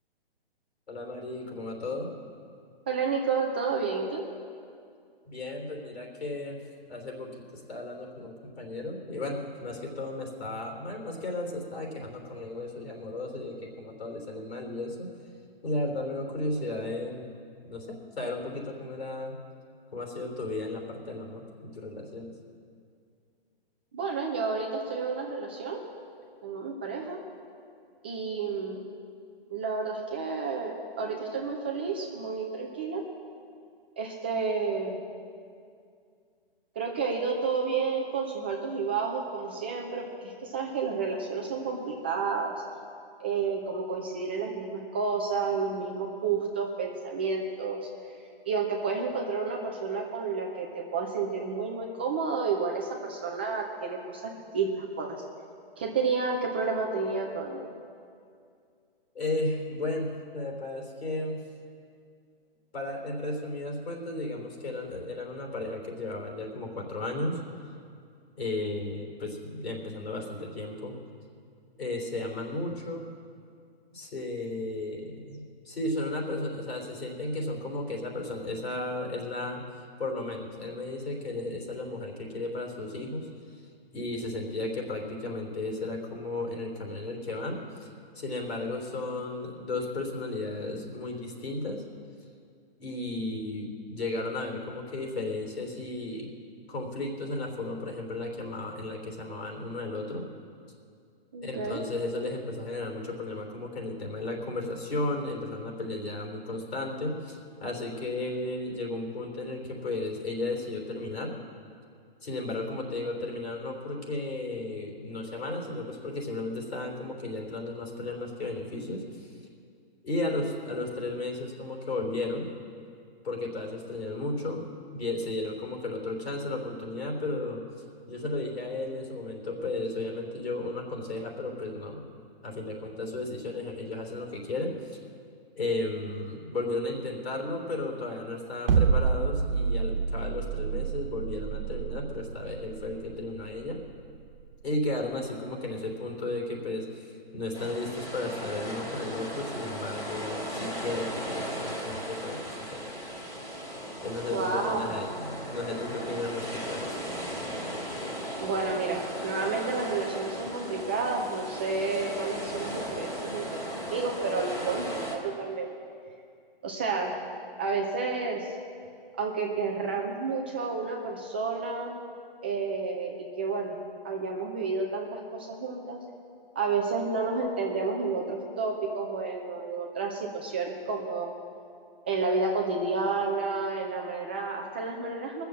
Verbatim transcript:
Hola Mari, ¿cómo va todo? Hola Nico, ¿todo bien? ¿Y tú? Bien, pues mira que hace poquito estaba hablando con un compañero y bueno, más que todo me estaba, bueno, más que él se estaba quejando conmigo de su vida amorosa y de que como a todos le salen mal y eso. Y la verdad me dio curiosidad de, no sé, saber un poquito cómo era, cómo ha sido tu vida en la parte del amor, en tus relaciones. Bueno, yo ahorita estoy en una relación, tengo mi pareja y mm, la verdad es que ahorita estoy muy feliz, muy tranquila. Este, Creo que ha ido todo bien con sus altos y bajos, como siempre, porque es que sabes que las relaciones son complicadas, eh, como coincidir en las mismas cosas, los mismos gustos, pensamientos. Y aunque puedes encontrar una persona con la que te puedas sentir muy, muy cómodo, igual esa persona tiene cosas distintas, pues. ¿Qué tenía, qué problema tenía tu amigo? Eh, bueno, la verdad es que para, en resumidas cuentas, digamos que eran, eran una pareja que llevaban ya como cuatro años, eh, pues empezando bastante tiempo. Eh, se aman mucho, se... Sí, son una persona, o sea, se sienten que son como que esa persona, esa es la, por lo menos, él me dice que esa es la mujer que quiere para sus hijos y se sentía que prácticamente ese era como en el camino en el que van. Sin embargo, son dos personalidades muy distintas y llegaron a ver como que diferencias y conflictos en la forma, por ejemplo, en la que amaba, en la que se amaban uno del otro. Okay. Entonces eso les empezó a generar mucho problema como que en el tema de la conversación, empezaron a pelear ya muy constante, así que llegó un punto en el que pues ella decidió terminar. Sin embargo, como te digo, terminaron no porque no se amaran, sino pues porque simplemente estaban como que ya entrando en más problemas que beneficios. Y a los, a los tres meses como que volvieron, porque todavía se extrañaron mucho, bien, se dieron como que el otro chance, la oportunidad, pero yo se lo dije a él en su momento, pues obviamente yo uno aconseja, pero pues no, a fin de cuentas su decisión, es- ellos hacen lo que quieren. Em, volvieron a intentarlo, pero todavía no estaban preparados y al cabo de los tres meses volvieron a terminar, pero esta vez él fue el que terminó a ella. Y quedaron así como que en ese punto de que pues no están listos para estar el uno con el otro, sin embargo, sí quieren que la gente se reciproque. Entonces, no sé tú qué opinas, Wow. a- no sé tú qué opinas respecto a eso. Bueno, mira, nuevamente las relaciones son complicadas, no sé cuáles son las experiencias de tus amigos, pero a lo mejor me contar tú también. O sea, a veces, aunque querramos mucho a una persona eh, y que, bueno, hayamos vivido tantas cosas juntas, a veces no nos entendemos en otros tópicos o en, o en otras situaciones como en la vida cotidiana, en la manera, hasta en las maneras más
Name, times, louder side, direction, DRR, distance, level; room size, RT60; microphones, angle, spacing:
voice 1, 0.9-2.1 5.3-6.6 6.9-15.1 15.6-17.3 17.6-19.4 19.9-22.3 59.1-61.4 62.7-67.4 68.4-71.0 71.8-73.1 73.9-79.6 80.0-83.6 83.9-91.8 92.8-96.3 96.7-100.3 101.4-111.4 112.2-119.4 120.0-122.5 123.2-124.6 124.9-127.6 128.1-132.2 132.4-135.0 135.6-143.8 144.6-152.9 154.0-157.0, left 2 dB, 85° left, 1 dB, 3.4 m, -34 dB
voice 2, 2.9-4.2 23.9-25.8 26.4-27.2 28.0-28.8 29.5-33.0 34.0-35.0 36.8-42.5 43.2-47.9 48.5-55.2 55.8-57.7 101.3-101.8 154.3-155.0 158.4-163.5 163.8-165.7 166.6-167.3 167.6-168.5 169.2-171.9 172.4-173.8 174.0-176.0 176.6-181.3 182.0-185.4, right 4 dB, 10° right, 0 dB, 0.3 m, -30 dB
sound 1, 138.7-144.9, right 5 dB, 65° right, 0.6 m, -28 dB
sound 2, 147.5-165.2, equal, 10° left, 1.7 m, -37 dB
20.5 x 6.9 x 7.4 m, 2.3 s
hypercardioid pair, 145°, 30 cm